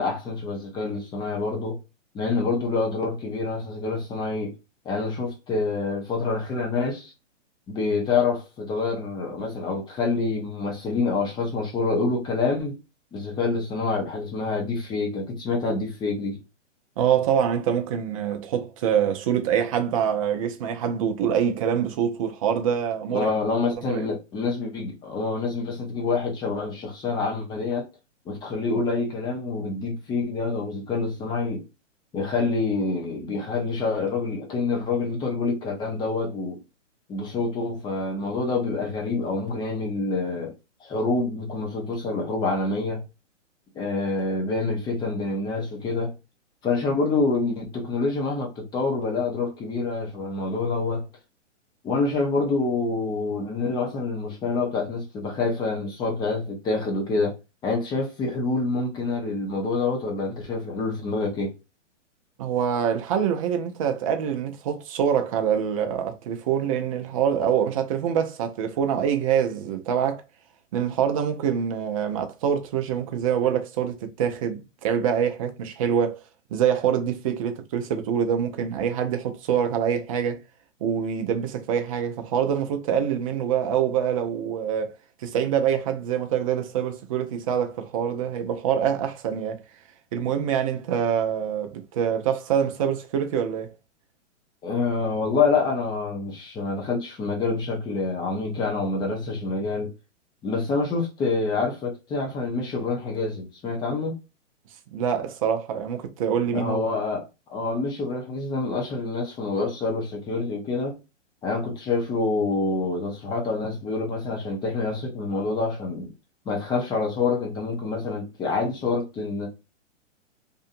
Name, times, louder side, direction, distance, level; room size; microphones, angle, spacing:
voice 1, 0.0-1.8 2.1-4.5 4.8-7.1 7.7-12.8 13.1-16.4 23.1-27.9 28.3-31.6 32.1-36.6 37.1-40.5 40.8-43.0 43.7-46.1 46.6-51.0 51.8-57.3 57.6-61.5 94.6-99.9 100.4-104.2 106.5-107.2 107.5-111.0 111.4-116.1 116.5-119.5, left 3 dB, 10° left, 0.6 m, -27 dB
voice 2, 17.0-23.3 23.8-24.1 62.4-70.2 70.7-76.2 76.5-80.4 80.8-85.0 85.2-89.6 90.1-93.7 104.9-106.9, right 8 dB, 30° right, 0.4 m, -25 dB
2.6 x 2.5 x 2.5 m
hypercardioid pair, 135°, 38 cm